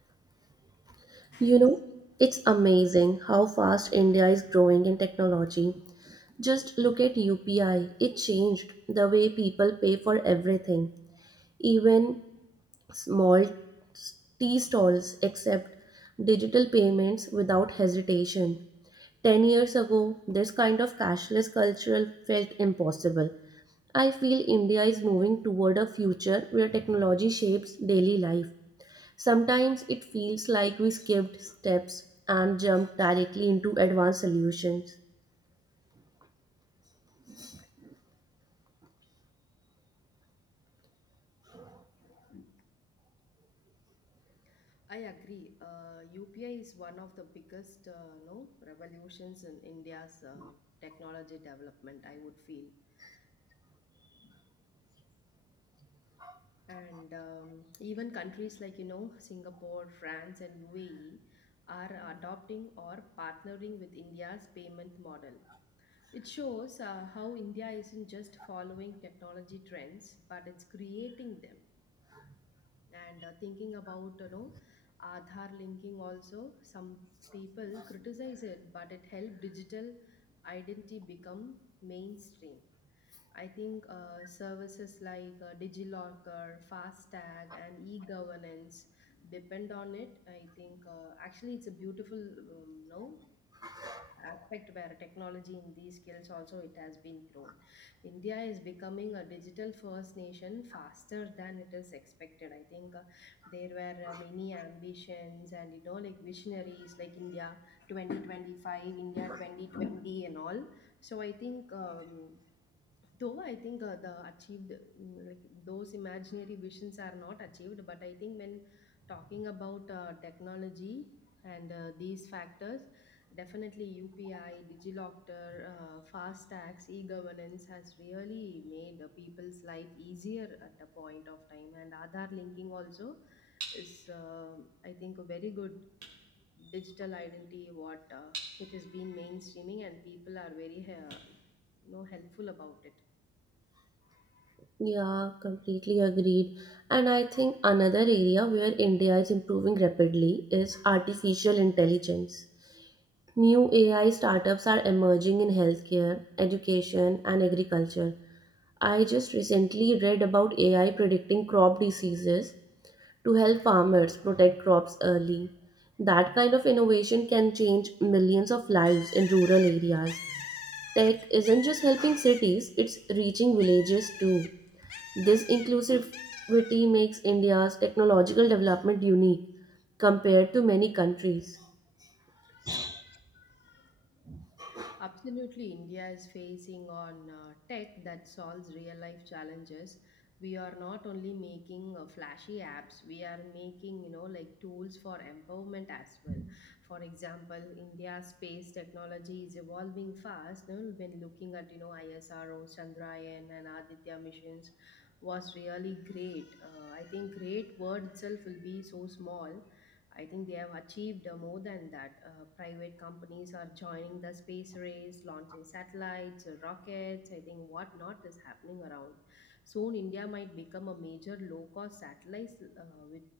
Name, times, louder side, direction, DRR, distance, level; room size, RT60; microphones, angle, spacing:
voice 1, 1.1-1.8 2.2-10.9 11.6-12.2 12.9-13.5 13.9-14.1 14.4-15.7 15.9-18.6 18.9-23.3 23.9-28.5 28.9-32.0 32.3-34.9 37.4-37.6 41.5-41.6 53.0-53.1 56.2-56.3 93.6-94.1 144.8-152.4 152.7-152.9 153.4-158.2 158.8-162.5 163.2-165.5 166.0-170.4 171.0-174.5 174.9-176.1 176.5-179.4 180.0-181.6 182.7-183.0 184.3-185.0, right 3 dB, 15° right, 10 dB, 0.3 m, -25 dB
voice 2, 42.1-42.5 44.9-52.7 54.2-54.3 56.7-65.4 65.9-71.6 72.1-72.2 72.9-80.0 80.4-82.6 83.3-93.3 94.1-112.3 113.2-121.1 121.4-135.8 136.6-141.4 141.8-142.9 144.3-144.4 182.4-183.9 184.7-223.3, left 6 dB, 35° left, 9 dB, 1.0 m, -45 dB
sound 1, 133.6-142.3, right 2 dB, 75° right, 4.7 m, -50 dB
Bird, 168.9-172.7 173.1-175.7 176.1-176.8, left 9 dB, 70° left, 0.9 m, -42 dB
20.5 x 10.5 x 3.3 m, 0.95 s
cardioid pair, 90°, 30 cm